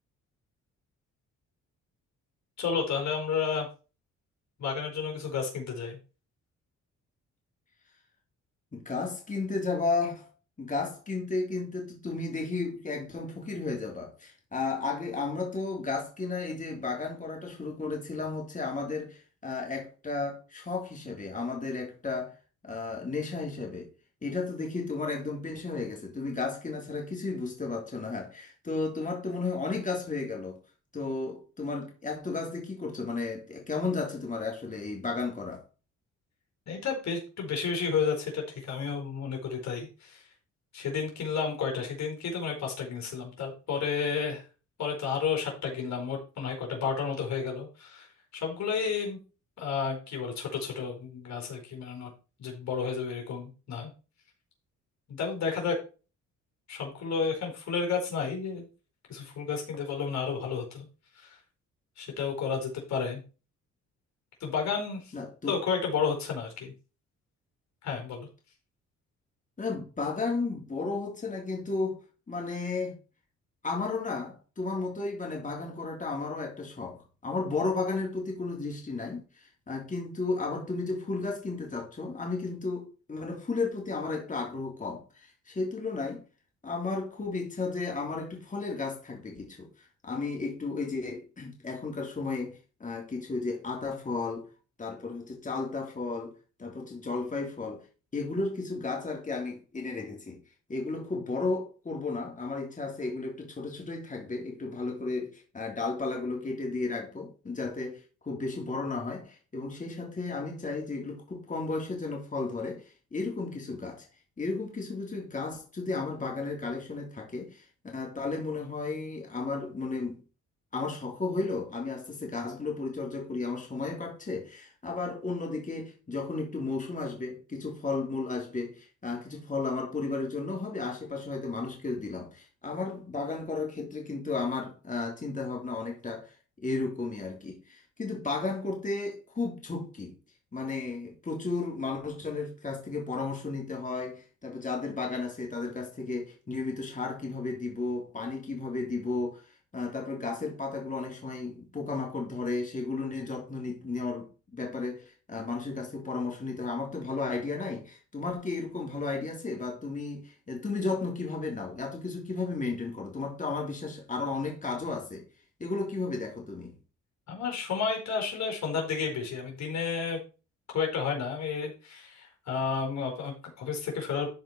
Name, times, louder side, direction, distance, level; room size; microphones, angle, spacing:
voice 1, 2.6-3.7 4.6-6.0 36.7-40.2 40.7-44.4 44.8-49.2 49.6-52.1 52.4-53.9 55.1-55.8 56.7-58.7 59.1-60.9 61.2-61.4 62.0-63.2 64.4-65.1 65.5-66.7 67.8-68.3 167.3-170.2 170.7-174.3, left 6 dB, 65° left, 4.5 m, -31 dB
voice 2, 8.7-10.3 10.6-22.3 22.6-23.9 24.2-30.6 30.9-35.6 65.1-65.6 69.6-72.0 72.3-72.9 73.6-86.2 86.6-94.5 94.8-97.8 98.1-100.4 100.7-114.1 114.4-117.7 117.9-120.2 120.7-140.2 140.5-165.2 165.6-166.7, left 3 dB, 25° left, 3.2 m, -34 dB
13.0 x 5.1 x 4.5 m
cardioid pair, 90°, 30 cm